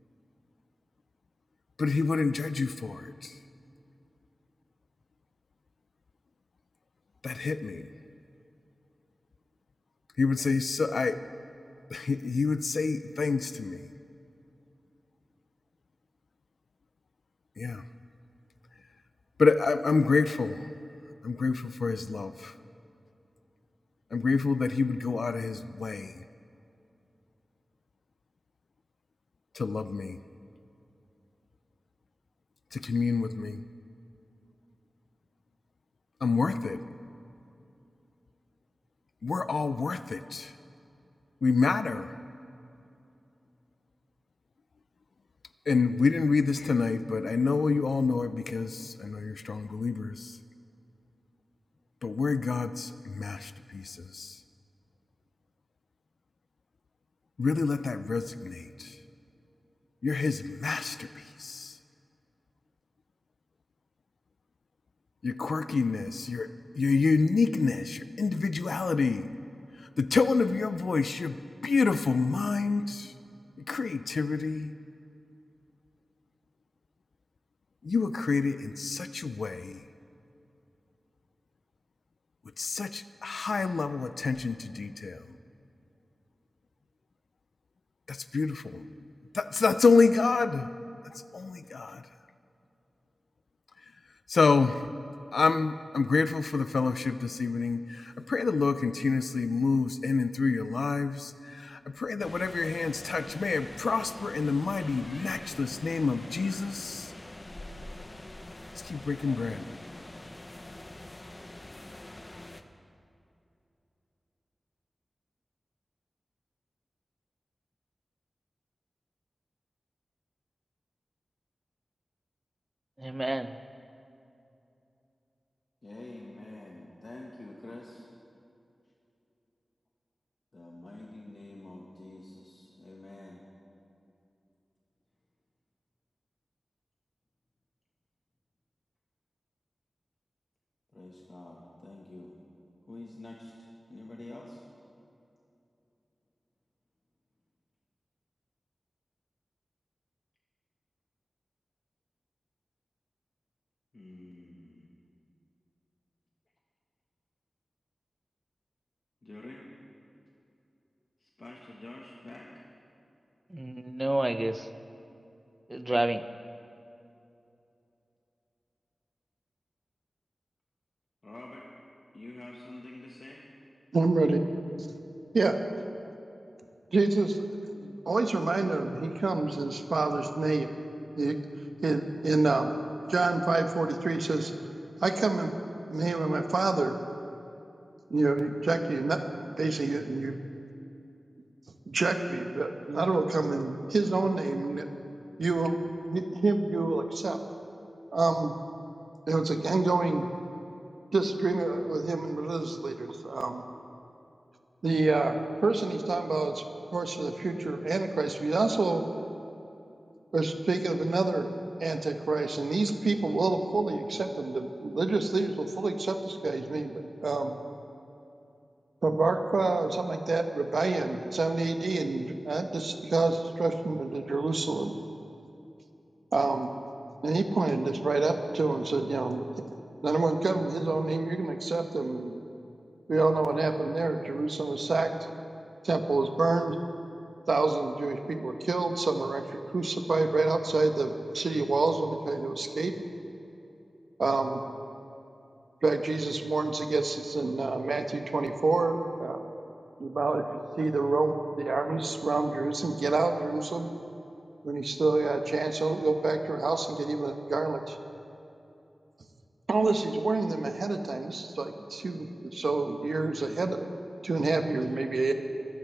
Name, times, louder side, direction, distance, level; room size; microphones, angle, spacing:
voice 1, 1.8-3.3 7.2-7.9 10.2-11.2 11.9-13.8 17.6-17.8 19.4-20.7 21.2-22.5 24.1-26.1 29.5-30.2 32.7-33.6 36.2-36.8 39.2-40.5 41.4-42.1 45.7-50.4 52.0-54.4 57.4-58.9 60.0-61.8 65.2-66.5 66.8-69.3 70.0-71.4 71.6-73.1 73.7-74.7 77.8-79.8 82.6-85.2 88.1-88.8 89.3-90.7 91.3-92.1 94.3-94.8 95.3-107.1 108.8-109.7, left 4 dB, 85° left, 0.4 m, -28 dB
sound 1, 102.2-112.6, left 1 dB, 30° left, 0.8 m, -45 dB
voice 2, 123.0-123.5 163.5-164.7 165.7-166.2, right 1 dB, 20° right, 0.6 m, -29 dB
voice 3, 125.8-128.1 130.5-133.4 140.9-142.4 142.9-144.6 153.9-154.9 159.2-159.7 161.2-162.7 171.2-171.7 172.1-173.4, left 2 dB, 55° left, 1.4 m, -47 dB
voice 4, 173.9-174.4 175.3-175.6 176.9-180.7 181.2-181.4 181.8-182.7 183.1-184.5 185.0-185.5 185.9-187.0 188.1-189.2 189.5-190.4 191.9-194.9 195.4-195.8 196.1-197.4 198.1-198.5 199.3-200.3 201.1-203.6 204.8-206.6 206.9-209.0 210.3-217.6 219.0-225.0 226.3-226.7 227.2-229.4 230.0-232.4 233.1-235.3 235.8-236.8 237.5-242.9 244.2-244.6 245.8-249.4 250.0-250.5 250.8-253.9 254.6-258.0 259.7-263.9 264.2-265.3, right 3 dB, 80° right, 1.0 m, -28 dB
24.0 x 13.5 x 3.4 m
wide cardioid pair, 85°, 0 cm